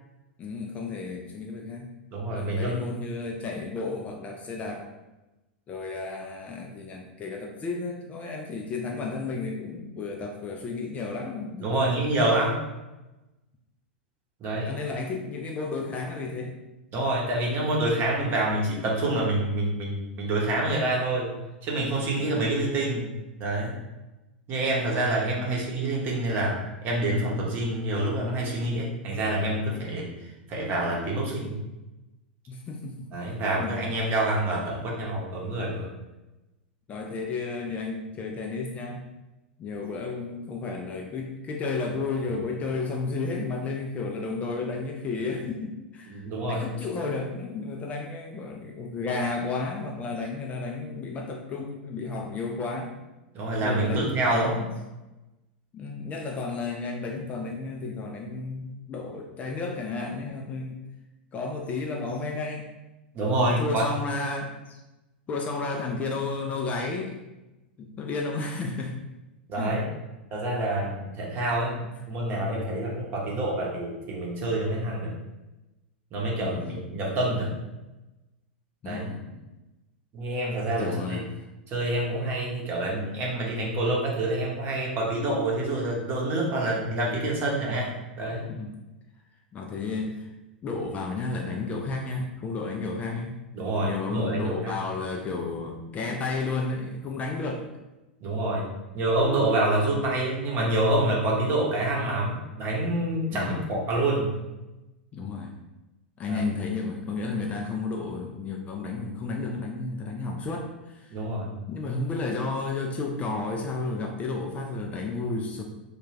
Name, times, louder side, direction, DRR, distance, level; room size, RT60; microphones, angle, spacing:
voice 1, 0.4-1.9 2.3-4.9 5.7-12.0 14.7-16.6 22.2-22.4 25.4-25.5 32.5-33.1 33.6-33.8 36.9-39.1 39.6-52.9 53.6-54.7 55.7-60.8 61.3-62.7 63.5-64.8 65.3-67.2 67.8-69.0 69.6-69.7 70.3-70.8 76.4-76.9 78.8-79.5 80.8-81.2 88.5-88.7 89.5-90.3 90.6-93.4 93.8-97.7 103.3-103.7 105.1-105.5 106.2-111.2 111.7-115.6, left 3 dB, 25° left, 1 dB, 0.4 m, -32 dB
voice 2, 2.1-2.9 11.6-12.7 14.4-14.7 16.9-21.3 21.6-23.1 23.4-23.7 24.5-30.1 30.5-31.5 33.1-35.9 46.1-46.7 53.3-54.6 63.1-63.9 69.5-69.8 70.3-71.8 72.1-75.1 76.1-77.5 78.8-79.1 80.1-81.2 81.7-88.5 93.5-94.8 98.2-98.7 98.9-104.3 106.3-106.4 111.1-111.5, right 1 dB, 35° right, -2 dB, 0.8 m, -27 dB
2.2 x 2.2 x 3.2 m, 1.0 s
figure-of-eight pair, 95°, 6 cm